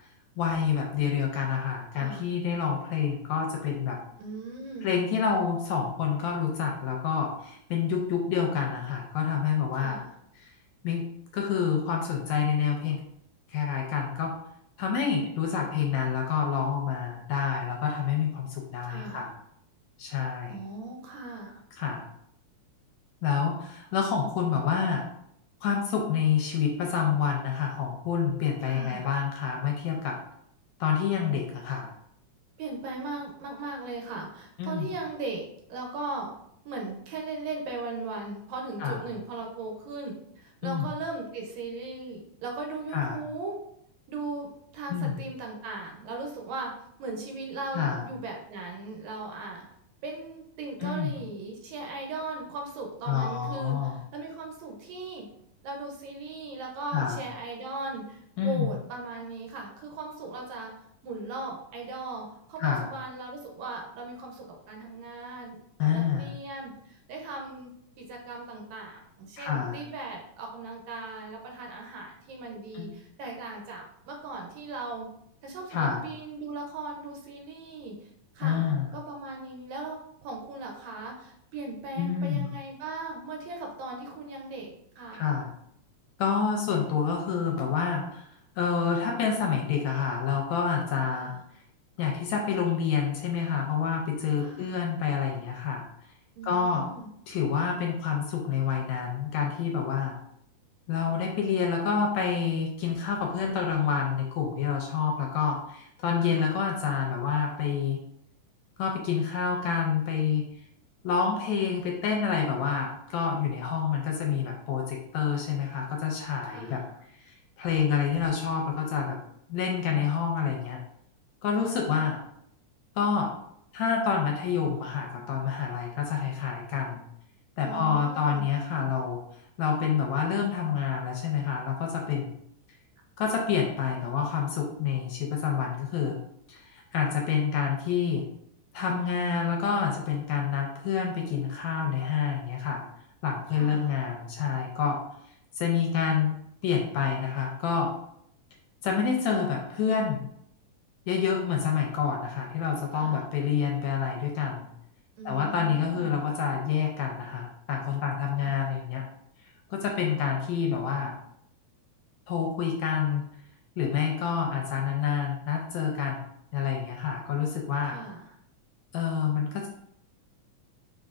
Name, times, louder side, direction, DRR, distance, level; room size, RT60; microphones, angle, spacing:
voice 1, 0.4-4.0 4.8-10.0 10.8-11.0 11.3-13.0 13.5-14.3 14.8-19.3 20.0-20.5 21.8-22.1 23.2-25.0 25.6-30.2 30.8-31.9 34.6-34.9 38.8-39.0 40.6-40.8 42.9-43.2 44.9-45.2 47.8-48.0 50.8-51.2 53.1-54.0 56.9-57.2 58.4-58.7 62.6-62.9 65.8-66.3 69.4-69.8 72.7-72.9 75.7-76.0 78.4-78.9 82.0-82.5 85.1-85.5 86.2-88.3 88.6-91.3 92.0-95.9 96.4-96.9 97.3-100.2 100.9-108.0 108.8-110.4 111.0-116.8 117.3-119.2 119.5-120.8 121.4-122.2 123.0-123.3 123.7-127.0 127.6-129.2 129.6-132.3 133.2-136.2 136.5-138.3 138.7-142.8 143.2-145.0 145.6-146.4 146.6-147.9 148.8-150.2 151.1-154.7 155.3-159.0 159.7-161.1 162.3-163.2 163.8-166.2 166.5-168.0 168.9-169.7, left 7 dB, 75° left, 2 dB, 1.8 m, -28 dB
voice 2, 1.9-2.2 4.2-4.9 9.7-10.2 18.8-19.4 20.5-21.6 28.6-29.2 32.6-35.4 35.7-36.3 36.7-43.6 44.1-49.7 50.0-55.3 55.6-67.7 68.0-75.1 75.4-78.1 78.4-85.2 91.1-91.4 94.4-94.8 96.4-97.1 106.2-106.5 116.5-117.0 121.6-121.9 127.6-128.5 143.5-143.9 152.9-153.2 155.2-156.1 158.4-158.7 167.8-168.4, right 3 dB, 75° right, 1 dB, 1.9 m, -38 dB
5.3 x 3.8 x 2.4 m, 0.73 s
omnidirectional pair, 3.5 m